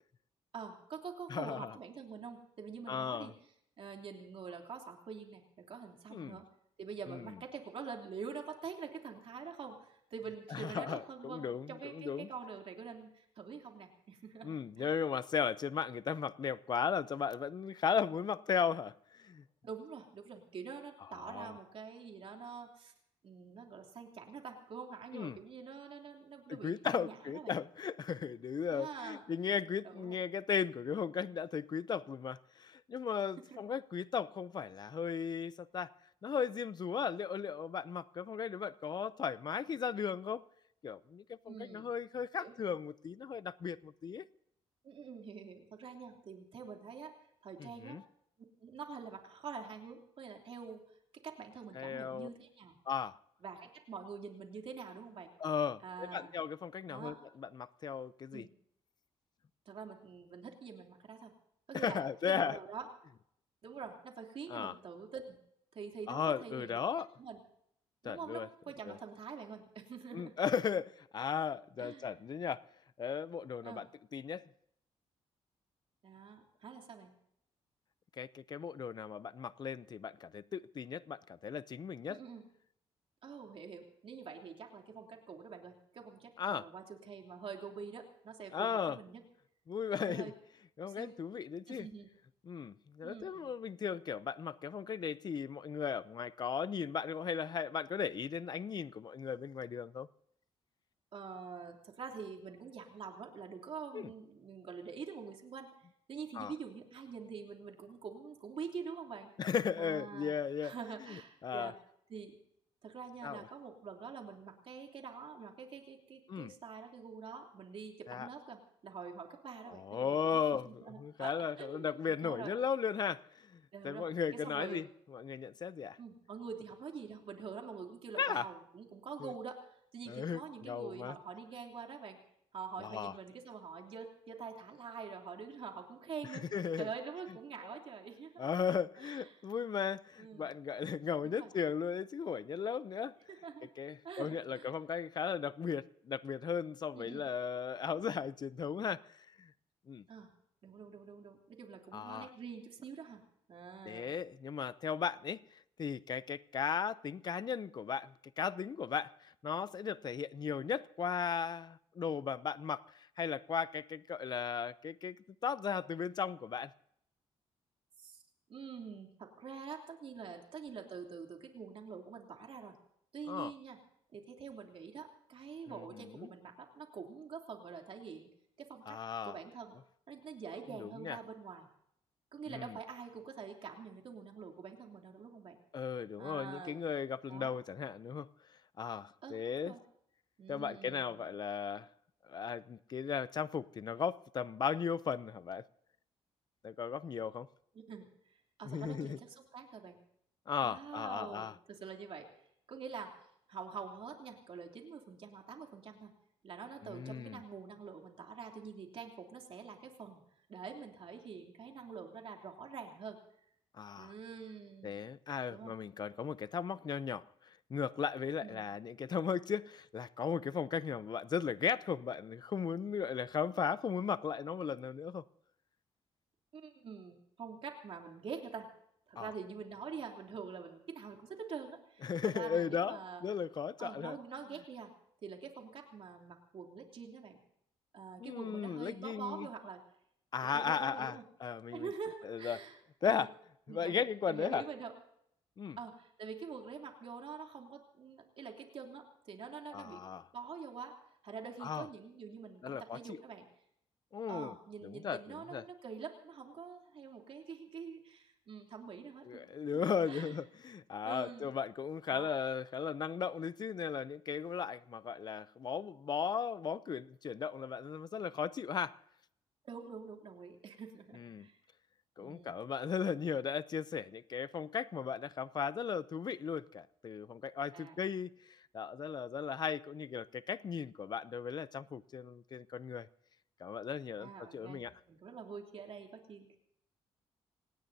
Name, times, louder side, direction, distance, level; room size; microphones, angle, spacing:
voice 1, 0.5-3.3 3.8-6.5 6.8-15.0 19.6-22.9 23.2-27.5 28.7-29.2 29.8-30.2 33.5-33.6 41.5-41.8 42.3-42.5 44.8-47.2 47.4-48.0 48.6-50.8 51.2-52.8 53.4-55.3 55.8-56.3 56.9-57.2 58.3-58.5 59.6-61.3 61.7-62.0 62.3-62.9 63.6-65.4 65.7-66.8 67.2-67.4 68.0-70.4 71.8-72.2 73.6-73.9 76.0-77.1 82.1-82.5 83.2-89.2 90.0-90.3 90.8-91.1 91.7-92.1 93.0-93.5 101.1-109.3 109.8-110.3 110.6-111.7 112.1-112.3 112.8-120.4 120.7-122.5 123.7-124.8 126.0-132.2 132.5-136.5 136.8-138.5 139.0-139.2 140.2-140.5 141.2-141.5 143.3-143.7 144.0-144.7 146.9-147.3 150.1-150.3 150.6-153.2 153.5-154.1 168.0-168.2 168.5-172.7 173.1-173.8 174.1-178.3 178.6-179.0 179.2-179.7 180.1-181.7 182.3-185.6 186.2-186.8 187.3-187.5 189.2-189.8 190.4-191.2 197.7-200.0 200.6-202.3 202.7-203.1 203.5-206.1 206.4-210.2 210.5-213.2 214.0-214.9 215.5-215.7 218.4-218.7 226.5-228.7 229.1-233.2 233.8-234.9 235.2-237.4 237.9-239.8 240.4-241.2 241.7-242.8 243.0-243.3 243.7-244.9 245.8-250.0 250.3-250.9 251.2-253.4 254.3-259.8 260.1-260.4 261.0-261.5 262.1-262.3 269.6-271.6 272.2-272.5 277.7-278.1 284.2-286.6, right 6 dB, 55° right, 3.1 m, -46 dB
voice 2, 1.3-1.8 2.9-3.3 6.1-6.4 7.1-7.4 10.5-12.3 14.4-19.4 21.1-21.5 25.1-25.4 26.5-35.9 36.2-40.4 40.8-44.2 47.6-48.0 51.7-52.3 52.9-53.2 55.4-58.5 61.7-62.6 64.5-64.7 66.1-67.1 68.0-68.5 68.9-69.0 70.1-72.6 73.0-73.9 74.1-74.5 78.2-82.2 86.4-86.7 88.5-89.0 89.7-90.3 90.8-91.9 92.4-100.1 103.9-104.1 106.3-106.5 109.4-110.7 111.0-111.7 113.2-113.5 116.3-116.5 118.1-118.3 119.7-124.9 125.1-126.0 128.2-128.5 129.2-129.3 130.1-131.2 132.8-133.1 136.3-136.9 138.4-143.2 143.8-149.5 149.9-150.0 151.9-152.3 153.8-165.2 165.4-166.7 173.3-173.5 175.9-176.3 178.9-179.4 180.8-181.2 182.5-182.8 185.7-188.3 188.8-189.8 190.5-191.9 192.3-195.7 196.6-197.5 198.6-199.2 200.5-201.5 206.8-207.4 213.8-214.1 214.8-225.2 229.2-229.3 232.0-234.2 238.2-239.5 240.3-241.2 241.4-241.9 242.3-242.6 243.0-243.3 243.7-244.6 245.6-245.8 249.7-250.2 251.6-251.9 252.6-253.2 254.1-254.5 254.8-255.6 259.3-269.0 271.1-271.5 272.2-283.1 283.6-284.9, left 7 dB, 40° left, 0.6 m, -37 dB
27.5 x 18.5 x 2.8 m
cardioid pair, 125°, 11 cm